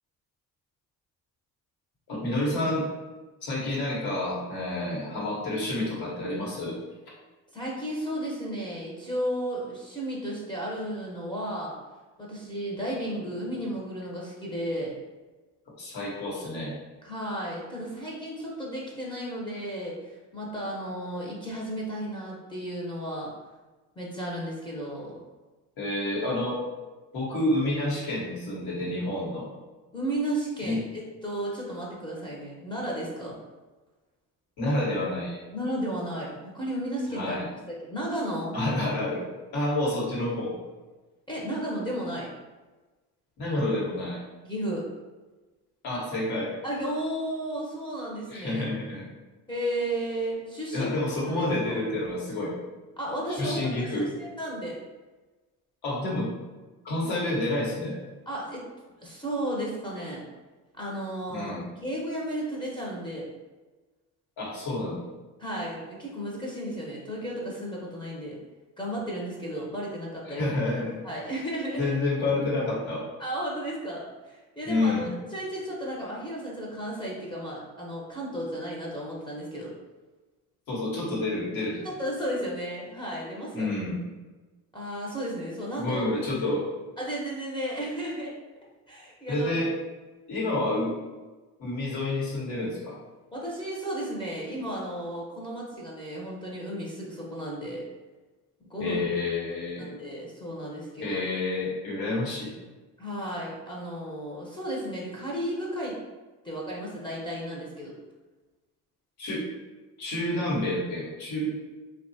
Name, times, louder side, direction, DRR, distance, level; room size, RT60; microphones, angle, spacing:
voice 1, 2.1-2.9 3.4-6.8 15.8-16.7 25.8-26.6 27.1-29.5 30.6-30.8 34.6-35.4 37.1-37.5 38.5-39.3 39.5-40.5 43.4-44.2 45.8-46.5 48.3-49.1 50.7-52.5 53.3-54.1 55.8-56.3 56.8-58.0 61.3-61.6 64.4-65.1 70.3-71.0 71.8-73.0 74.6-75.1 80.7-81.9 83.5-84.0 85.8-86.6 89.3-89.7 90.3-90.9 91.6-93.0 98.8-99.9 101.0-102.5 109.2-109.5 110.0-111.5, left 2 dB, 70° left, -5 dB, 1.2 m, -29 dB
voice 2, 7.5-11.8 12.2-14.9 17.0-23.3 24.0-25.2 29.9-33.4 35.5-38.5 41.3-42.3 44.4-44.9 46.6-48.6 49.5-50.9 51.2-51.8 53.0-54.8 58.3-58.6 59.0-60.2 60.8-61.5 61.8-63.3 65.4-68.4 68.8-70.5 71.0-72.0 73.2-79.7 81.8-83.7 84.7-86.0 87.0-88.4 88.9-89.5 93.3-97.8 98.7-99.0 99.8-101.2 103.0-106.0 106.4-107.9, right 1 dB, 10° left, -5 dB, 0.8 m, -33 dB
2.7 x 2.3 x 2.7 m, 1.2 s
supercardioid pair, 65°, 38 cm